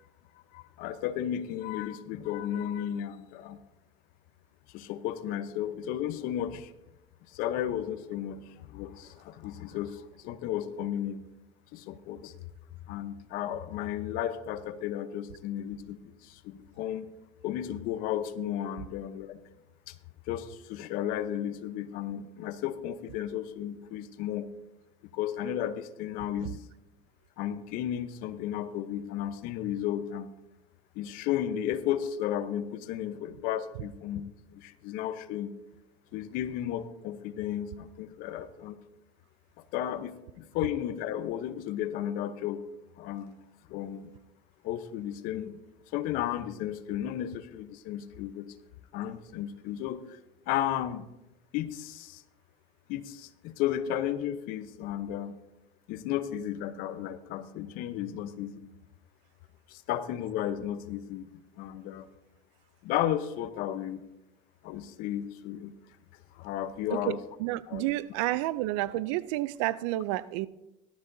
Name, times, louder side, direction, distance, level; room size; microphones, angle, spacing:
voice 1, 0.5-3.6 4.7-6.7 7.3-11.3 11.7-12.3 12.9-17.1 17.4-19.5 19.9-20.0 20.3-24.5 25.1-26.6 27.4-30.3 30.9-35.5 36.1-38.8 39.7-42.7 43.0-43.4 43.7-44.1 44.6-45.6 45.9-48.5 48.9-50.2 50.5-51.1 51.5-52.2 52.9-55.3 55.9-58.7 59.7-61.3 61.6-62.1 62.8-64.0 64.6-65.8 66.3-67.2 67.7-67.9, left 11 dB, 65° left, 0.9 m, -34 dB
voice 2, 66.9-70.5, right 16 dB, 75° right, 0.5 m, -30 dB
18.0 x 12.5 x 2.7 m
supercardioid pair, 105°, 16 cm